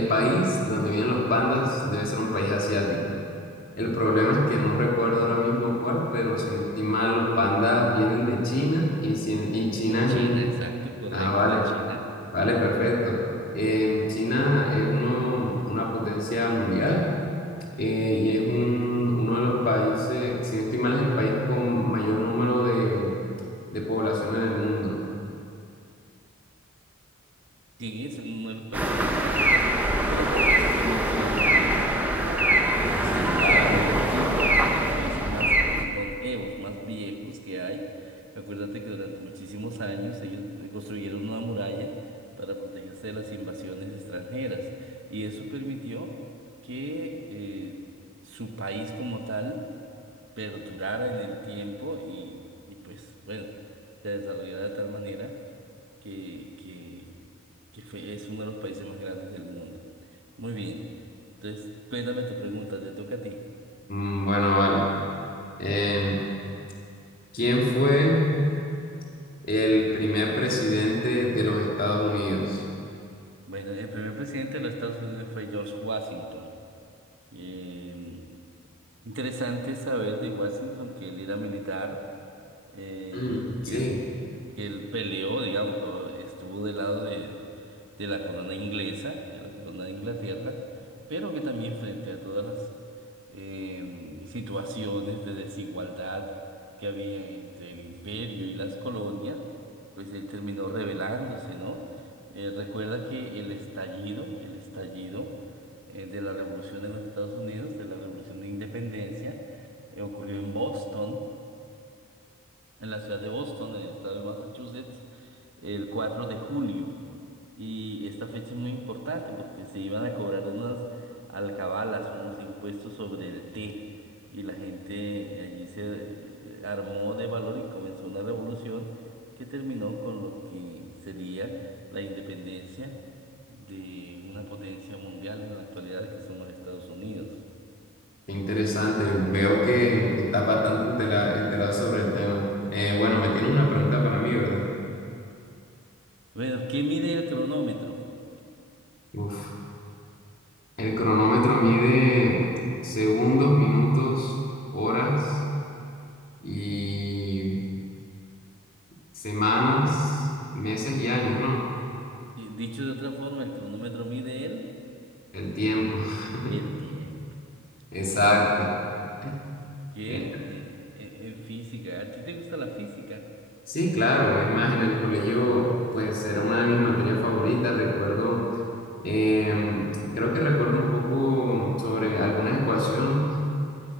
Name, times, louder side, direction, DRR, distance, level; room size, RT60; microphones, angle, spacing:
voice 1, 0.0-3.1 3.8-10.4 11.1-11.6 12.3-13.2 13.5-17.1 17.8-23.1 23.7-25.0 33.1-33.8 63.9-64.9 65.6-66.2 67.3-68.3 69.5-72.6 83.1-84.0 138.3-142.4 142.7-144.7 149.1-149.5 150.8-152.5 152.8-154.4 154.7-155.4 156.4-157.6 159.2-160.3 160.5-161.6 165.3-166.5 166.9-167.0 167.9-168.7 169.2-169.5 170.1-170.2 173.7-178.4 179.0-179.9 180.1-183.3, left 1 dB, 40° left, -1 dB, 2.2 m, -24 dB
voice 2, 9.9-12.0 27.8-31.9 32.2-32.4 32.9-41.9 42.4-46.1 46.6-47.8 48.2-49.6 50.4-53.5 54.0-55.3 56.0-57.1 57.7-59.8 60.4-60.8 61.4-63.4 73.5-76.5 77.3-78.3 79.0-82.0 82.7-83.9 84.6-87.4 88.0-90.6 91.1-92.8 93.3-96.3 96.8-99.4 100.0-101.8 102.3-105.3 105.9-109.4 109.9-111.2 112.8-114.9 115.2-115.3 115.6-116.9 117.6-120.8 121.3-123.7 124.3-128.9 129.4-131.5 131.9-132.9 133.5-137.3 146.3-148.0 162.4-164.6 166.4-167.2 168.1-168.3 169.9-173.2, right 1 dB, 60° right, 5 dB, 1.2 m, -34 dB
sound 1, 28.7-35.8, right 1 dB, 10° right, 0.8 m, -23 dB
13.0 x 9.0 x 9.5 m, 2.5 s
head